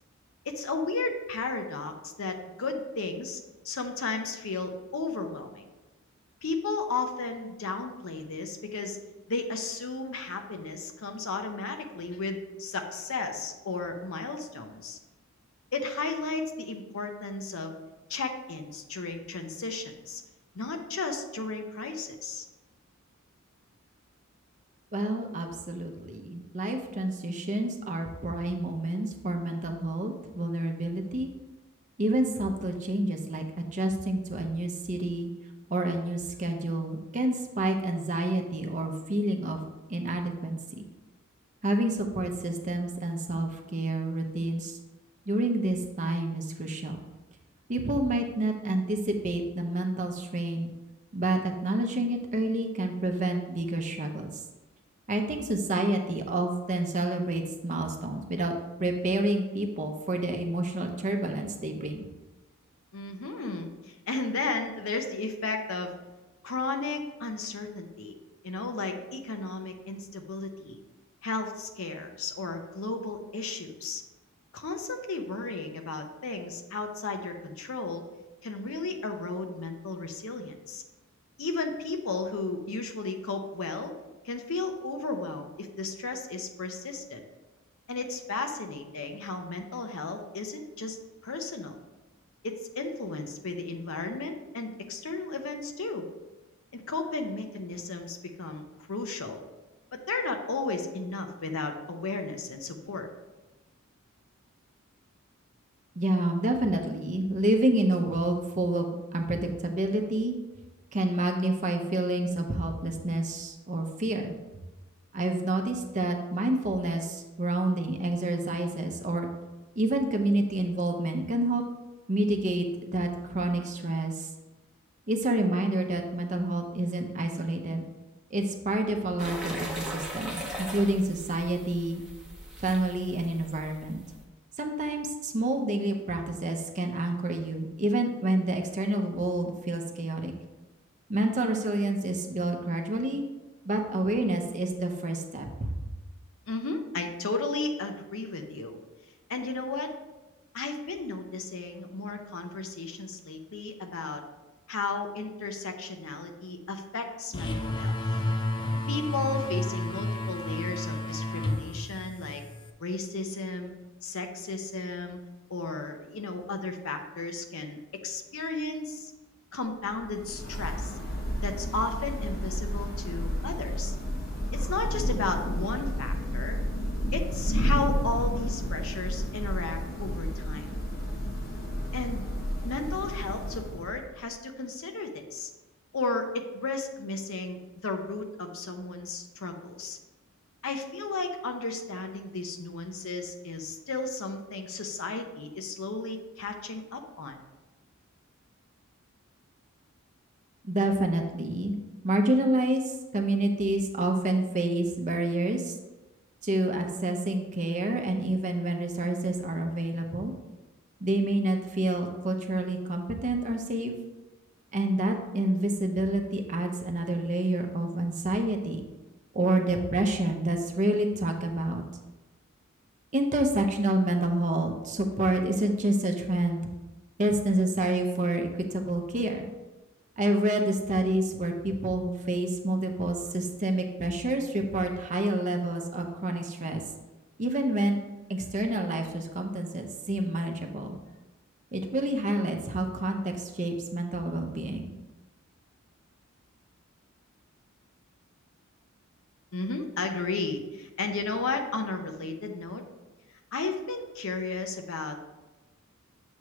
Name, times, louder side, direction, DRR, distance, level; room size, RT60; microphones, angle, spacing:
voice 1, 0.4-3.4 3.6-5.7 6.4-9.0 9.3-15.0 15.7-17.7 18.1-20.2 20.5-22.5 62.9-65.9 66.4-68.1 68.4-70.8 71.2-74.0 74.5-78.0 78.4-80.8 81.4-83.9 84.2-87.2 87.9-91.0 91.2-91.7 92.4-96.1 96.7-98.6 98.9-99.4 99.9-103.1 146.5-148.8 149.3-149.9 150.5-154.2 154.7-157.9 158.9-162.4 162.8-163.7 164.0-165.2 165.5-169.1 169.5-170.9 171.4-173.9 174.5-176.6 177.1-180.7 181.9-182.2 182.6-185.5 185.9-190.0 190.6-197.4 249.5-252.8 253.5-255.3, left 3 dB, 85° left, 6 dB, 0.7 m, -34 dB
voice 2, 24.9-31.3 32.0-35.3 35.7-39.6 39.9-40.8 41.6-44.8 45.3-47.0 47.7-50.7 51.1-54.4 55.1-62.1 106.0-110.3 110.9-114.4 115.1-119.3 119.8-121.6 122.1-124.3 125.1-127.8 128.3-132.0 132.6-134.0 134.6-140.3 141.1-143.2 143.6-145.7 200.6-201.8 202.0-205.8 206.4-210.3 211.0-213.9 214.7-218.8 219.3-221.8 223.1-226.7 227.2-229.5 230.2-236.8 237.4-238.0 238.3-241.0 241.7-244.9, right 1 dB, 35° right, 4 dB, 0.6 m, -28 dB
sound 1, 129.2-134.2, equal, 5° right, 0.7 m, -39 dB
sound 2, 157.3-162.7, left 1 dB, 20° left, 0.3 m, -31 dB
Thunder / Rain, 169.9-184.2, equal, 45° left, 1.0 m, -31 dB
7.2 x 3.1 x 4.7 m, 1.1 s
head